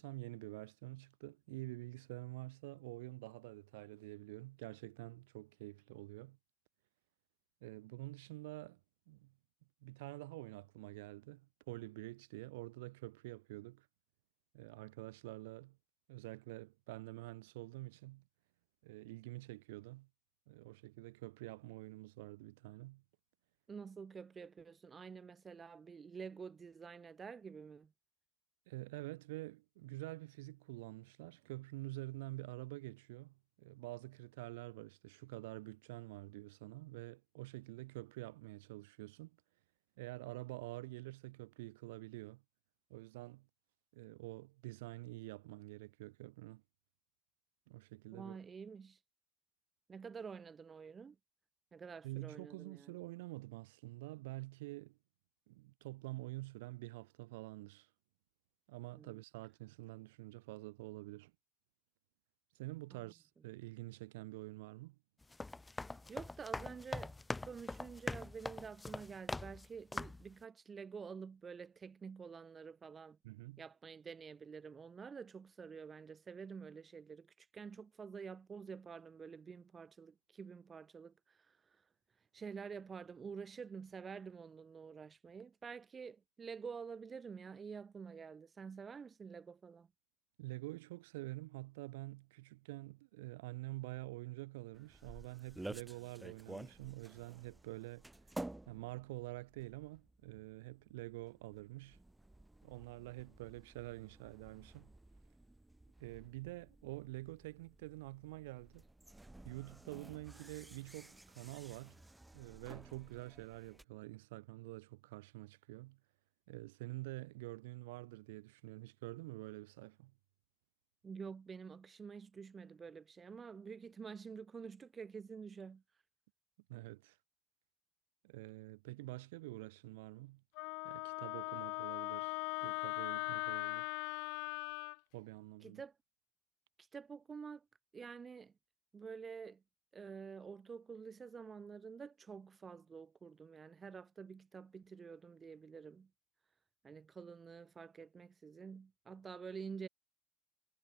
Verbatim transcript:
Tam yeni bir versiyonu çıktı. İyi bir bilgisayarın varsa o oyun daha da detaylı diyebiliyorum. Gerçekten çok keyifli oluyor. Ee, bunun dışında bir tane daha oyun aklıma geldi. Poly Bridge diye. Orada da köprü yapıyorduk. Ee, arkadaşlarla, özellikle ben de mühendis olduğum için e, ilgimi çekiyordu. E, o şekilde köprü yapma oyunumuz vardı bir tane. Nasıl köprü yapıyorsun? Aynı mesela bir Lego dizayn eder gibi mi? E, evet ve güzel bir fizik kullanmışlar. Köprünün üzerinden bir araba geçiyor. E, bazı kriterler var, işte şu kadar bütçen var diyor sana ve o şekilde köprü yapmaya çalışıyorsun. Eğer araba ağır gelirse köprü yıkılabiliyor. O yüzden e, o dizaynı iyi yapman gerekiyor köprünün. O şekilde bir. Vay iyiymiş. Ne kadar oynadın oyunu? Ne kadar E, süre Çok oynadın uzun süre yani? oynamadım aslında. Belki toplam oyun süren bir hafta falandır. Ama Hmm, tabii saat cinsinden düşününce fazla da olabilir. Senin bu tarz anladım. e, ilgini çeken bir oyun var mı? Yok da az önce konuşunca benim de aklıma geldi. Belki bir- birkaç Lego alıp böyle teknik olanları falan Hı hı. yapmayı deneyebilirim. Onlar da çok sarıyor bence. Severim öyle şeyleri. Küçükken çok fazla yapboz yapardım. Böyle bin parçalık, iki bin parçalık şeyler yapardım. Uğraşırdım, severdim onunla uğraşmayı. Belki Lego alabilirim ya. İyi aklıma geldi. Sen sever misin Lego falan? Lego'yu çok severim. Hatta ben küçükken e, annem bayağı oyuncak alırmış ama ben hep Left, Legolarla take one. oynamışım. O yüzden hep böyle, yani marka olarak değil ama e, hep Lego alırmış. Onlarla hep böyle bir şeyler inşa edermişim. E, bir de o Lego teknik dedin, aklıma geldi. YouTube'da bununla ilgili birçok kanal var E, ve çok güzel şeyler yapıyorlar. Instagram'da da çok karşıma çıkıyor. E, senin de gördüğün vardır diye düşünüyorum. Hiç gördün mü böyle bir sayfa? Yok benim akışıma hiç düşmedi böyle bir şey ama büyük ihtimal şimdi konuştuk ya kesin düşer. Evet. Ee, peki başka bir uğraşın var mı? Yani kitap okumak olabilir, bir kafeye gitmek olabilir, hobi anlamında. Kitap kitap okumak yani böyle e, ortaokul lise zamanlarında çok fazla okurdum. Yani her hafta bir kitap bitiriyordum diyebilirim. Hani kalınlığı fark etmeksizin. Hatta böyle ince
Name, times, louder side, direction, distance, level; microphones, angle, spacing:
voice 1, 0.0-6.4 7.6-8.8 9.1-9.3 9.8-13.9 14.5-15.8 16.1-18.2 18.8-20.1 20.5-23.0 28.7-39.4 40.0-42.4 42.9-43.5 43.9-46.6 47.7-48.4 52.0-55.0 55.5-57.9 58.7-61.3 62.5-65.0 73.2-73.6 90.4-98.0 98.7-102.0 102.6-104.9 106.0-108.8 109.4-112.0 112.3-116.0 116.5-120.1 126.7-127.2 128.2-130.4 130.8-133.9 135.1-135.8, right 20 dB, 90° right, 3.2 m, -48 dB
voice 2, 23.7-27.9 48.1-49.0 49.9-51.2 51.7-53.0 58.9-59.2 63.0-63.1 66.1-67.2 67.5-73.2 73.6-81.6 82.3-89.9 121.0-125.8 135.6-135.9 136.8-137.6 137.9-138.5 138.9-139.6 139.9-146.1 146.8-149.9, right 6 dB, 30° right, 1.3 m, -49 dB
sound 1, 65.2-69.7 69.9-70.3, left 2 dB, 15° left, 1.9 m, -43 dB
sound 2, 94.7-113.8, right 2 dB, 10° right, 1.4 m, -54 dB
Wind instrument woodwind instrument, 130.6-135.0, left 39 dB, 75° left, 0.4 m, -40 dB
supercardioid pair, 105°, 0 cm